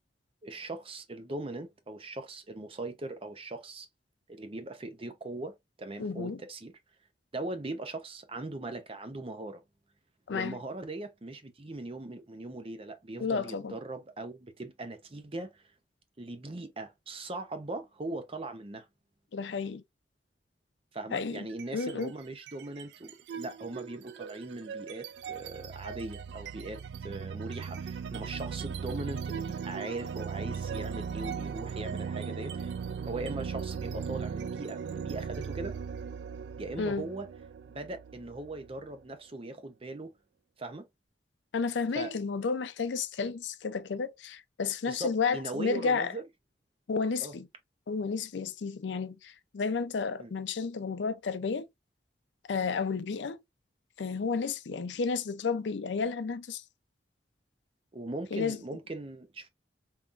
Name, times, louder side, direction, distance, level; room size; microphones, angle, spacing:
voice 1, 0.4-3.9 4.3-6.7 7.3-9.6 10.3-15.6 16.2-18.9 20.9-32.7 33.0-35.8 36.6-37.3 37.7-40.1 40.6-40.9 41.9-42.1 44.9-46.2 47.2-47.3 50.2-50.3 57.9-59.5, right 2 dB, 30° right, 0.7 m, -40 dB
voice 2, 6.0-6.4 10.3-10.6 13.2-13.8 19.3-19.8 21.1-21.5 21.7-22.1 36.8-37.1 41.5-46.1 46.9-47.5 47.9-51.7 52.5-53.4 54.0-56.6 58.3-58.6, left 5 dB, 85° left, 0.5 m, -32 dB
sound 1, 21.5-22.0 22.4-39.0, right 6 dB, 70° right, 0.3 m, -38 dB
3.7 x 2.9 x 2.4 m
head